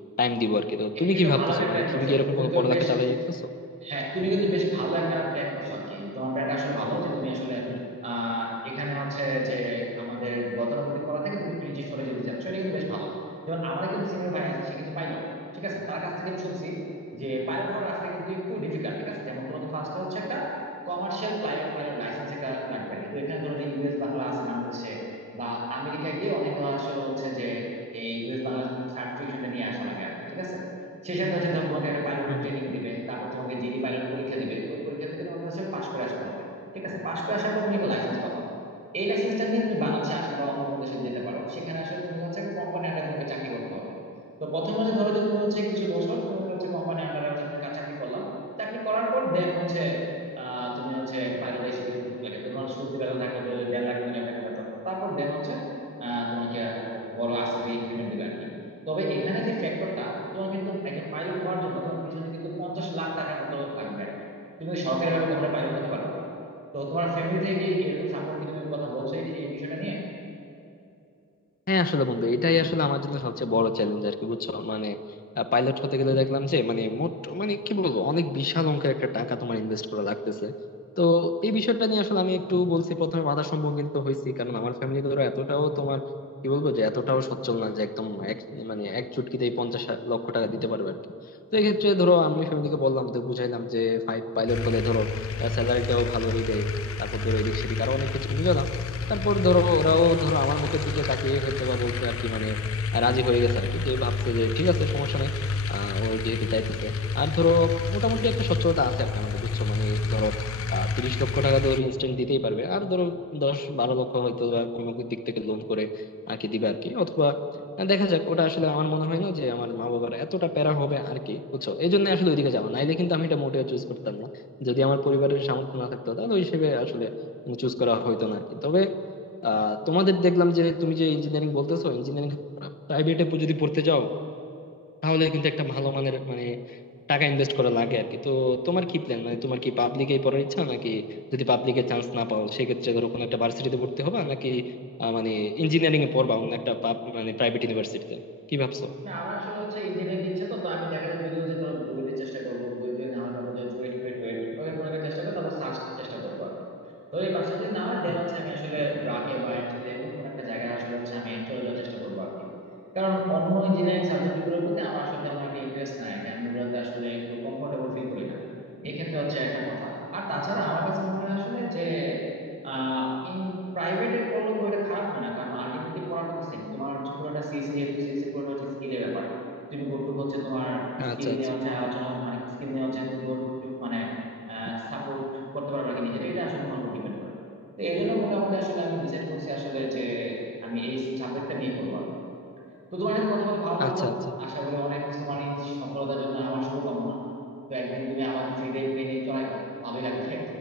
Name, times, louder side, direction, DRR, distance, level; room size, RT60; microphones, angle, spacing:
voice 1, 0.2-3.4 7.7-7.8 32.2-32.5 71.7-75.0 75.3-80.5 81.0-86.0 86.4-91.0 91.5-95.1 95.4-96.7 97.0-98.7 99.1-102.6 102.9-105.3 105.7-110.3 110.7-117.4 117.8-124.3 124.6-127.1 127.5-128.9 129.4-134.1 135.0-136.6 137.1-141.0 141.3-144.6 145.0-148.2 148.5-148.9 181.0-181.4 193.8-194.1, left 3 dB, 40° left, 11 dB, 1.2 m, -25 dB
voice 2, 1.0-2.9 3.8-7.7 8.0-13.1 13.5-15.2 15.5-16.8 17.1-20.5 20.9-25.0 25.3-27.7 27.9-30.6 31.0-36.3 36.7-38.4 38.9-43.9 44.4-48.3 48.6-50.0 50.4-55.6 56.0-58.5 58.9-64.1 64.6-66.2 66.7-70.0 149.0-156.6 157.1-162.3 162.9-168.4 168.8-172.2 172.6-179.3 179.7-180.9 181.2-184.1 184.5-187.3 187.8-192.1 192.9-194.1 194.4-197.2 197.7-200.4, equal, 30° right, 0 dB, 7.0 m, -30 dB
sound 1, 94.5-111.8, left 4 dB, 65° left, 0.9 m, -29 dB
30.0 x 20.0 x 9.5 m, 2.6 s
head